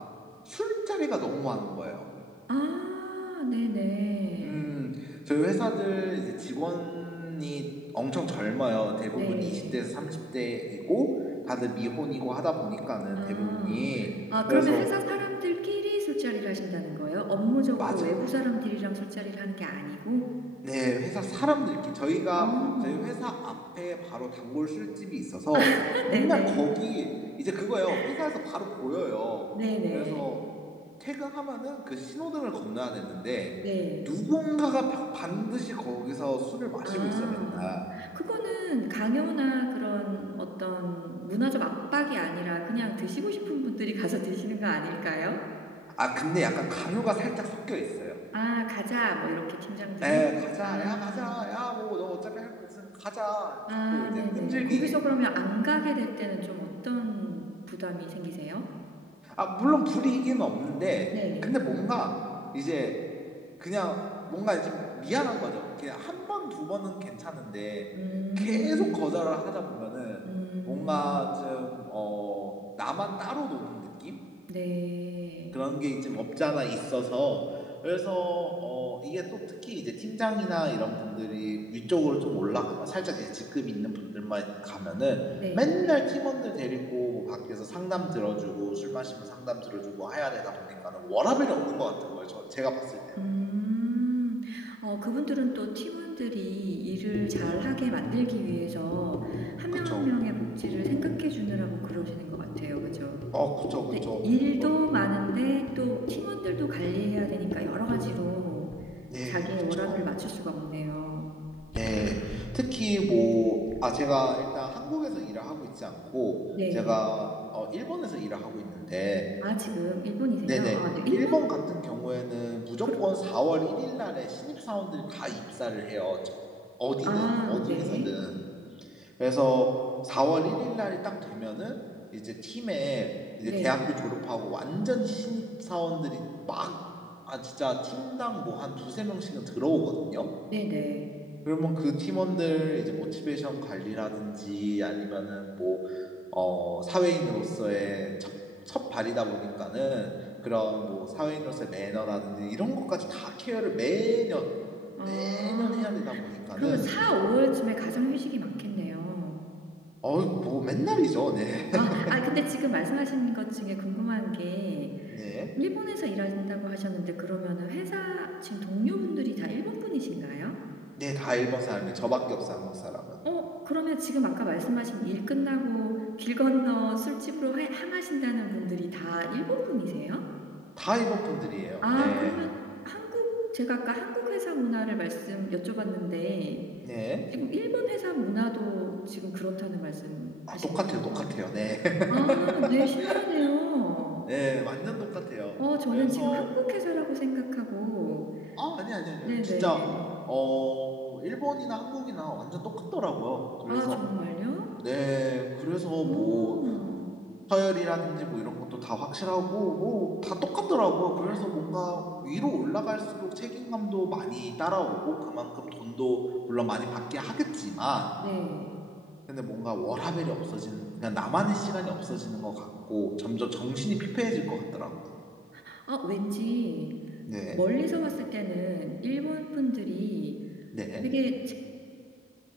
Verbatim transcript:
술자리가 너무 많은 거예요. 아, 네네. 음, 저희 회사들 이제 직원이 엄청 젊어요. 대부분 네. 이십 대에서 삼십 대이고 다들 미혼이고 하다 보니까는 아. 대부분이. 아, 그러면 회사 사람들끼리 술자리를 하신다는 거예요? 업무적으로 맞아. 외부 사람들이랑 술자리를 하는 게 아니고? 네, 회사 사람들끼리. 저희가 아. 저희 회사 앞에 바로 단골 술집이 있어서 맨날 거기 이제 그거예요. 회사에서 바로 보여요. 네네. 그래서 퇴근하면은 그 신호등을 건너야 되는데 네. 누군가가 반드시 거기서 술을 마시고 아. 있어요, 맨날. 그거는 강요나 그런 어떤 문화적 압박이 아니라 그냥 드시고 싶은 분들이 가서 드시는 거 아닐까요? 아, 근데 약간 강요가 살짝 섞여 있어요. 아, 가자 뭐 이렇게 팀장들이. 네, 가자, 야 가자, 야 뭐 너 어차피 할 거 있으면 가자. 아, 이제 흔들기. 거기서 그러면 안 가게 될 때는 좀 어떤 부담이 생기세요? 아, 물론 불이익은 없는데 네. 근데 뭔가 이제 그냥 뭔가 좀 미안한 거죠. 그냥 한 번, 두 번은 괜찮은데 음. 계속 거절을 하다 보면은 음. 뭔가 좀 어, 나만 따로 노는 느낌? 네. 그런 게 좀 없지 않아 있어서 그래서 어, 이게 또 특히 이제 팀장이나 이런 분들이 위쪽으로 좀 올라가면 살짝 이제 직급이 있는 분들만 가면은 네. 맨날 팀원들 데리고 밖에서 상담 들어주고 술 마시면 상담 들어주고 해야 되다 보니까는 워라밸이 없는 것 같은 거예요. 저, 제가 봤을 때. 음, 어, 그분들은 또 팀원들이 일을 잘하게 만들기 위해서 한 명 한 명의 복지를 생각해 주느라고 그러시는 것 같아요. 그죠? 어, 그쵸, 그쵸. 일도 많은데 또 팀원들도 관리해야 되니까 여러 가지로 네, 자기의 워라밸을 맞출 수가 없네요. 네, 특히 뭐, 아, 제가 일단 한국에서 일을 하고 있지 않고, 네. 제가 어, 일본에서 일을 하고 있는데, 아, 지금 일본이세요? 네네. 아, 네. 일본 같은 경우에는 무조건 사월 일일 날에 신입사원들이 다 입사를 해요. 어디든, 아, 어디 회사든. 네. 그래서 사월 일일 날이 딱 되면은, 이제 팀에 이제 네. 대학교 졸업하고 완전 신입사원들이 막, 아, 진짜 팀당 뭐 한 두세 명씩은 들어오거든요. 네네. 그러면 그 팀원들 이제 모티베이션 관리라든지 아니면은 뭐, 어, 사회인으로서의 첫, 첫 발이다 보니까는 그런 뭐 사회인으로서의 매너라든지 이런 것까지 다 케어를 매년, 매년 해야 되다 보니까는. 그럼 사, 오월쯤에 가정 휴식이 많겠네요. 어, 뭐 맨날이죠, 네. 아, 아, 근데 지금 말씀하신 것 중에 궁금한 게 네. 일본에서 일하신다고 하셨는데 그러면은 회사 지금 동료분들이 다 일본 분이신가요? 네, 다 일본 사람이에요. 저밖에 없어요, 한국 사람은. 어, 그러면 지금 아까 말씀하신 일 끝나고 길 건너 술집으로 하- 향하신다는 분들이 다 일본 분이세요? 다 일본 분들이에요. 아, 네. 그러면 한국, 제가 아까 한국 회사 문화를 말씀 여쭤봤는데 네. 지금 일본 회사 문화도 지금 그렇다는 말씀 아, 하신 똑같아요, 거예요? 똑같아요. 네. 아, 네, 신기하네요. 네, 완전 똑같아요. 어, 저는 지금 그래서 한국 회사라고 생각하고, 아, 아니 아니 아니. 진짜 네네. 어, 일본이나 한국이나 완전 똑같더라고요. 아, 그래서 정말요? 네, 그래서 뭐 음. 서열이라든지 뭐 이런 것도 다 확실하고 뭐 다 똑같더라고요. 그래서 뭔가 위로 올라갈수록 책임감도 많이 따라오고 그만큼 돈도 물론 많이 받게 하겠지만 네. 근데 뭔가 워라밸이 없어지는 그냥 나만의 시간이 없어지는 것 같고 점점 정신이 피폐해질 것 같더라고요. 아, 왠지 네. 멀리서 봤을 때는 일본 분들이 네. 되게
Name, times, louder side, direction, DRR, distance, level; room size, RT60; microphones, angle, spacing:
voice 1, 0.5-2.0 4.4-7.7 7.9-11.1 11.4-14.1 14.5-14.9 17.8-18.1 20.6-22.5 22.8-25.7 26.1-27.1 27.4-29.5 29.9-30.4 31.0-33.5 34.1-37.9 46.0-48.2 50.0-53.6 53.9-54.9 59.2-61.1 61.4-62.1 62.5-62.9 63.6-64.0 64.3-67.8 68.4-70.2 70.7-72.5 72.8-74.2 75.5-77.4 77.8-85.2 85.5-93.2 97.4-97.6 99.7-100.1 103.3-104.2 104.6-104.7 109.1-109.5 109.9-110.0 111.7-116.4 116.7-119.3 120.5-120.8 121.1-126.2 126.8-128.4 128.9-129.7 130.0-131.8 132.1-133.1 133.4-136.8 137.3-140.3 141.5-146.1 146.3-148.3 148.7-150.1 150.4-154.5 155.0-156.9 160.0-161.8 165.1-165.5 171.0-173.2 180.8-182.4 186.9-187.2 190.5-192.7 193.0-193.5 194.3-195.6 195.9-196.5 198.6-199.8 200.3-204.0 204.8-206.6 207.5-216.2 216.5-218.1 219.3-224.9 227.3-227.6 230.7-231.0, right 1 dB, 5° right, 1 dB, 2.4 m, -30 dB
voice 2, 2.5-4.8 9.2-9.8 13.2-13.8 14.3-20.3 22.4-23.1 25.5-26.6 27.9-28.4 29.5-30.3 33.6-34.1 36.8-45.4 48.3-50.2 50.6-51.3 53.7-58.6 61.1-61.5 67.9-69.1 70.2-71.2 74.5-75.6 85.4-85.6 93.2-103.2 103.9-108.7 109.3-111.3 116.5-116.9 119.4-121.4 127.1-128.1 133.4-133.7 140.5-141.1 155.0-156.2 156.5-159.4 161.7-170.5 173.2-180.2 181.8-182.5 182.8-186.6 187.3-191.2 192.1-194.3 195.6-198.2 199.2-200.0 203.7-204.7 206.0-207.1 218.2-218.7 225.5-226.9 227.5-230.4 231.0-231.5, right 1 dB, 60° right, 4 dB, 2.4 m, -30 dB
sound 1, 96.9-110.3 110.7-114.0 114.4-114.7, left 1 dB, 50° left, 3.1 m, -38 dB
28.0 x 18.0 x 10.0 m, 2.3 s
head